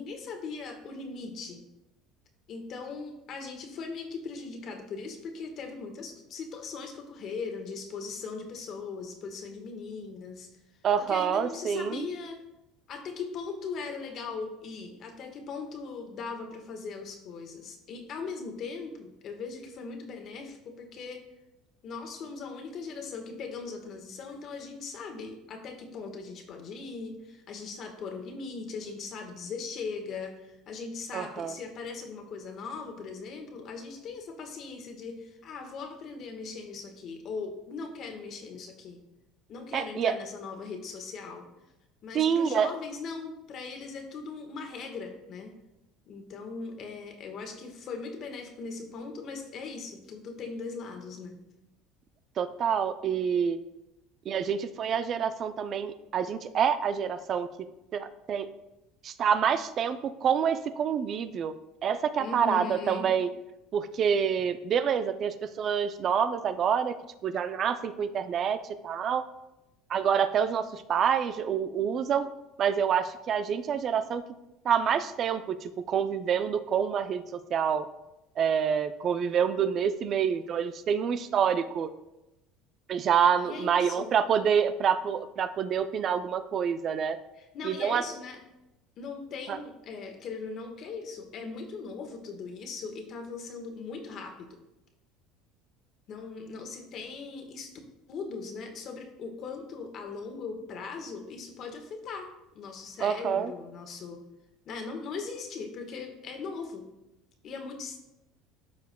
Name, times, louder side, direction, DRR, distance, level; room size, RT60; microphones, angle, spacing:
voice 1, 0.0-1.6 2.5-10.5 11.1-12.4 12.9-21.2 21.8-39.0 39.5-41.5 42.0-45.5 46.1-51.3 62.2-63.1 83.4-84.1 87.4-88.4 89.0-94.5 96.1-97.7 98.1-102.3 102.5-104.2 104.6-106.8 107.4-108.0, left 4 dB, 50° left, 4 dB, 1.3 m, -39 dB
voice 2, 10.8-12.1 31.1-31.6 39.7-40.1 42.1-42.7 52.4-53.6 54.3-57.5 57.9-58.5 59.0-61.5 61.8-63.3 63.7-66.9 67.2-69.2 69.9-72.3 72.6-74.2 74.6-77.9 78.4-81.9 82.9-87.2 87.6-88.0 89.5-89.6 103.0-103.5, right 7 dB, 40° right, 11 dB, 0.4 m, -27 dB
12.5 x 4.7 x 2.2 m, 0.92 s
supercardioid pair, 125°, 0 cm